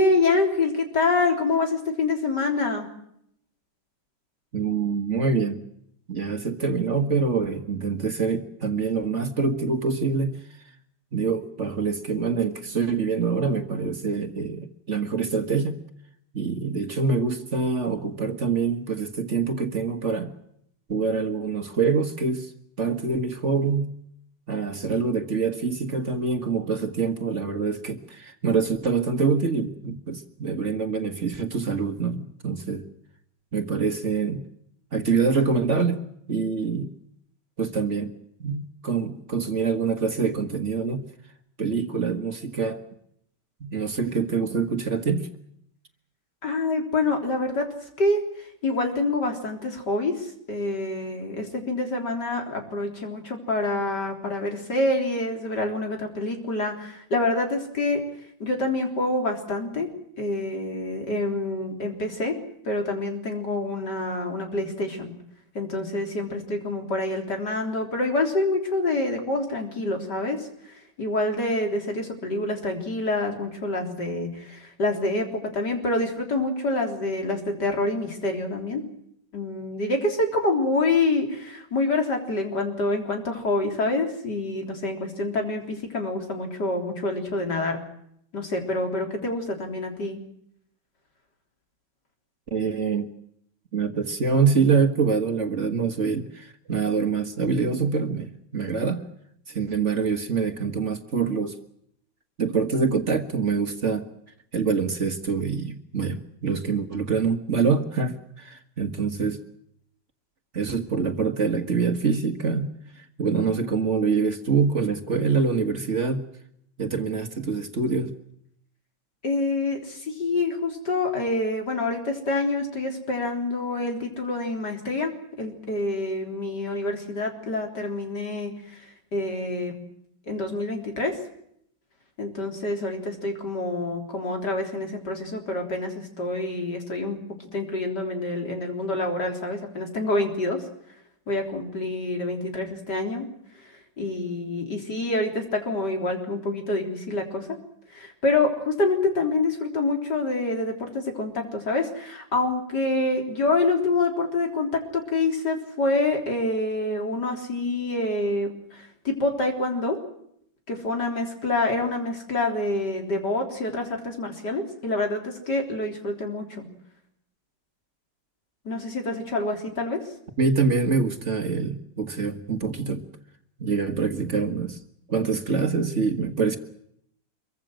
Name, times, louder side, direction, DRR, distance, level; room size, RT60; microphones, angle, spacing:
voice 1, 0.0-2.9 46.4-47.7 48.0-58.0 58.4-59.9 60.2-62.4 62.6-65.1 65.5-78.8 79.3-87.8 88.3-90.2 119.2-125.1 125.4-129.8 130.3-131.2 132.2-137.2 137.5-140.6 141.3-143.3 144.0-147.5 147.9-160.0 160.7-166.7 168.6-170.0, left 2 dB, 70° left, 3 dB, 4.3 m, -26 dB
voice 2, 4.5-5.6 6.1-10.4 11.1-15.8 16.3-20.3 20.9-22.5 22.8-24.0 24.5-32.9 33.5-34.4 34.9-36.9 37.6-38.1 38.4-41.0 41.6-42.8 43.6-45.3 92.5-93.1 93.7-99.0 99.5-101.6 102.4-104.1 104.5-109.4 110.5-116.2 116.8-118.1 170.4-173.1 173.6-174.8 175.1-176.6, right 5 dB, 45° right, 7 dB, 1.8 m, -25 dB
25.5 x 23.5 x 6.4 m, 0.71 s
omnidirectional pair, 1.9 m